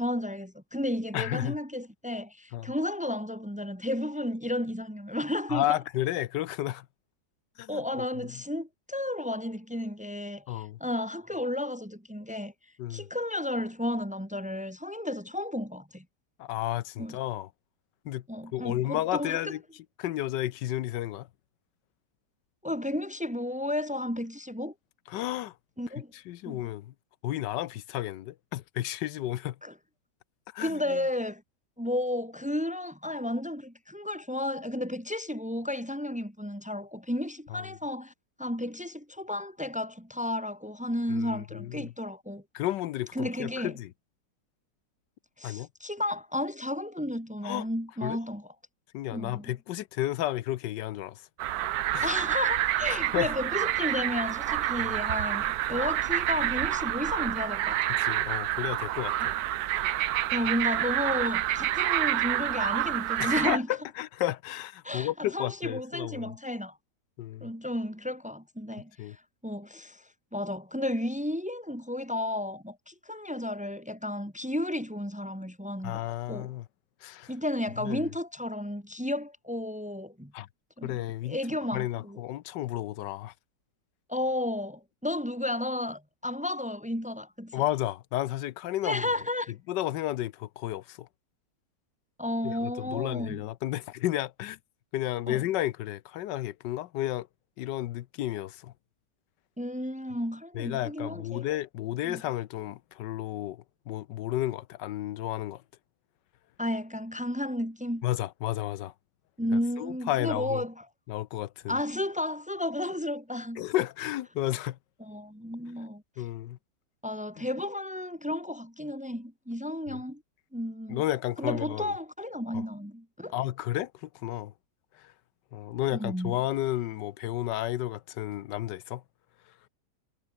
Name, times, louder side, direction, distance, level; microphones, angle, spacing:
voice 1, 0.0-5.8 7.7-12.5 12.9-16.0 17.0-17.2 18.3-19.6 22.6-24.7 25.8-26.1 26.4-26.6 29.6-29.7 30.6-31.4 31.8-38.1 38.4-42.4 43.1-43.7 45.4-48.5 49.1-49.5 52.0-57.8 60.3-63.7 64.8-66.8 67.4-76.5 77.3-80.3 80.8-82.2 84.1-87.6 88.8-89.5 92.2-93.4 95.3-95.4 99.6-101.5 102.0-102.2 106.6-108.1 109.4-110.9 111.7-113.6 115.0-116.0 117.0-120.2 120.5-121.0 121.4-123.3 125.9-126.4, left 1 dB, 5° right, 2.7 m, -33 dB
voice 2, 1.1-1.6 2.5-2.7 5.5-6.9 7.6-7.8 8.2-8.4 10.5-10.8 12.8-13.1 16.4-17.5 18.0-18.2 18.5-19.6 20.0-21.3 25.1-25.5 26.1-26.9 27.2-29.6 30.5-31.0 37.5-37.6 41.1-41.9 42.5-43.9 45.4-45.7 47.4-47.6 48.0-48.2 48.9-51.2 51.9-52.1 52.9-53.3 58.0-59.3 63.2-66.4 67.2-67.5 69.0-69.2 75.8-76.7 77.0-77.3 77.8-78.1 80.3-80.5 80.8-81.4 81.7-83.3 87.5-89.0 89.7-91.1 92.4-94.6 94.9-97.3 97.6-98.7 100.5-105.6 108.0-108.9 109.8-110.6 111.1-111.8 113.6-114.8 116.2-116.6 119.9-120.0 120.9-121.9 122.5-122.6 123.3-124.5 125.0-125.1 125.5-129.0, left 14 dB, 80° left, 1.4 m, -32 dB
Frogs-on-the-lake, 51.4-63.6, right 13 dB, 65° right, 1.1 m, -28 dB
omnidirectional pair, 1.9 m